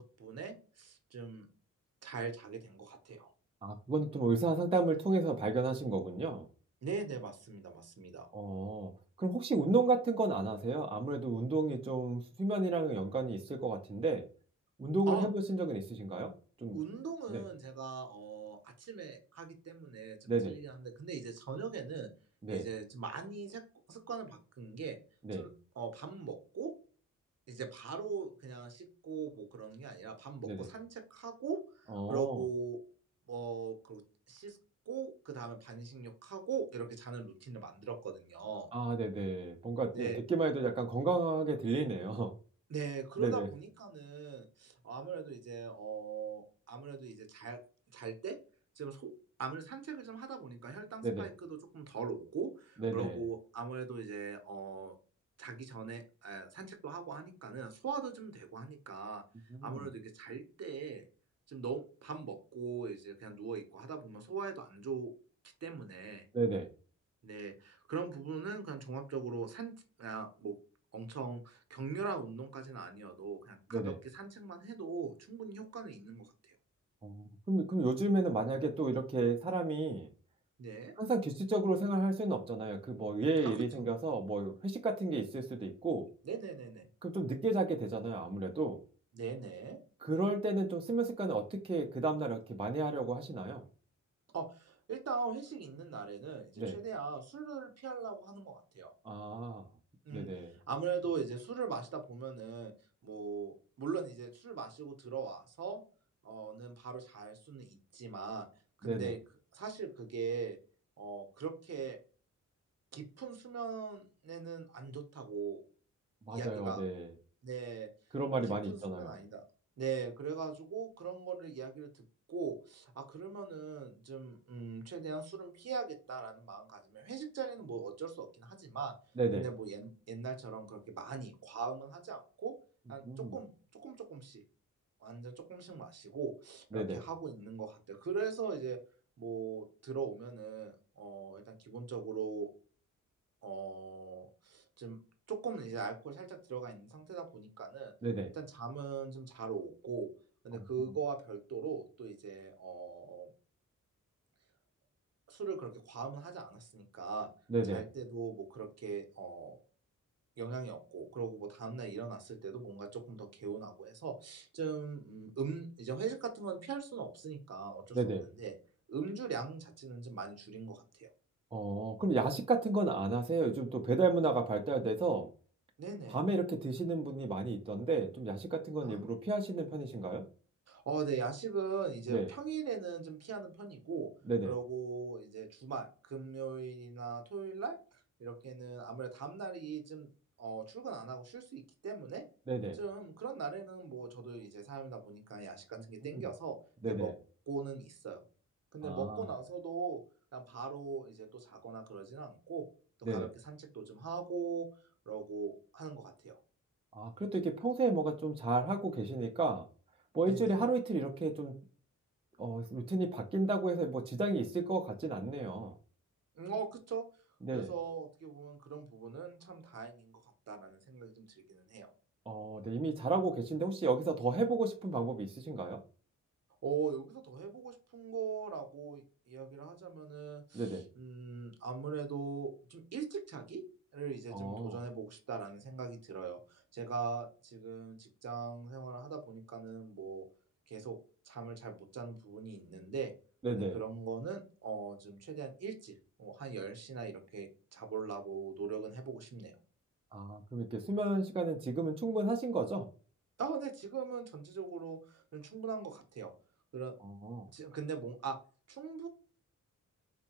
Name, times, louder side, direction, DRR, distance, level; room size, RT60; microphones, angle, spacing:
voice 1, 0.0-1.5 2.0-3.3 6.8-8.3 15.1-15.3 16.7-22.1 22.5-23.6 23.9-25.0 25.3-25.5 25.7-26.7 27.5-32.8 33.3-34.6 34.9-38.7 39.9-40.2 42.7-47.6 47.9-48.4 48.8-49.1 49.4-54.9 55.4-59.2 59.6-61.0 61.5-65.1 65.6-66.2 67.2-69.7 70.0-70.6 70.9-76.5 80.6-80.9 83.4-83.8 86.2-86.9 89.1-89.8 94.3-98.9 100.0-102.7 103.0-105.8 106.2-108.5 108.8-109.2 109.5-110.6 111.0-112.0 112.9-115.6 116.3-116.8 117.4-117.9 118.5-119.4 119.8-128.9 129.3-132.5 132.9-134.4 135.0-138.8 139.2-142.5 143.4-145.0 145.3-147.9 148.3-150.1 150.4-153.3 155.3-157.3 157.7-159.6 160.4-168.0 168.4-168.5 168.9-171.1 175.8-176.2 178.8-179.0 180.7-184.1 184.4-190.1 190.4-192.2 192.7-196.6 196.9-197.1 197.5-198.2 198.7-200.0 200.3-202.6 203.0-204.7 205.1-206.4 210.3-210.7 216.4-217.0 217.5-220.2 220.5-221.9 226.6-233.6 233.9-240.3 240.7-241.0 241.3-243.1 243.5-249.6 253.4-256.3 256.7-256.9 257.5-258.4 258.7-259.1, right 6 dB, 55° right, 6 dB, 0.7 m, -41 dB
voice 2, 3.6-6.5 8.3-8.9 9.2-14.3 14.8-16.3 16.6-16.8 17.3-17.4 20.3-20.6 22.4-22.6 25.2-25.4 30.4-30.7 31.9-32.4 38.7-42.3 43.2-43.5 51.0-51.3 52.8-53.2 59.6-59.9 66.3-66.7 73.7-74.0 77.0-80.1 81.0-86.1 87.0-88.8 90.0-93.7 96.6-96.8 99.0-99.7 100.1-100.5 108.8-109.1 116.3-117.1 118.1-119.1 129.2-129.5 133.0-133.3 136.7-137.0 148.0-148.3 157.5-157.8 167.9-168.2 171.5-175.3 176.1-180.2 182.1-182.3 184.3-184.5 192.5-192.8 196.0-196.2 196.8-197.1 198.8-199.3 203.0-203.3 206.9-209.7 210.1-211.5 212.4-215.7 217.4-217.7 222.3-225.8 230.5-230.8 234.3-234.8 243.4-243.8 250.1-252.9 257.0-257.5, right 3 dB, 20° right, 3 dB, 0.4 m, -33 dB
4.5 x 2.2 x 2.8 m, 0.37 s
wide cardioid pair, 105°, 31 cm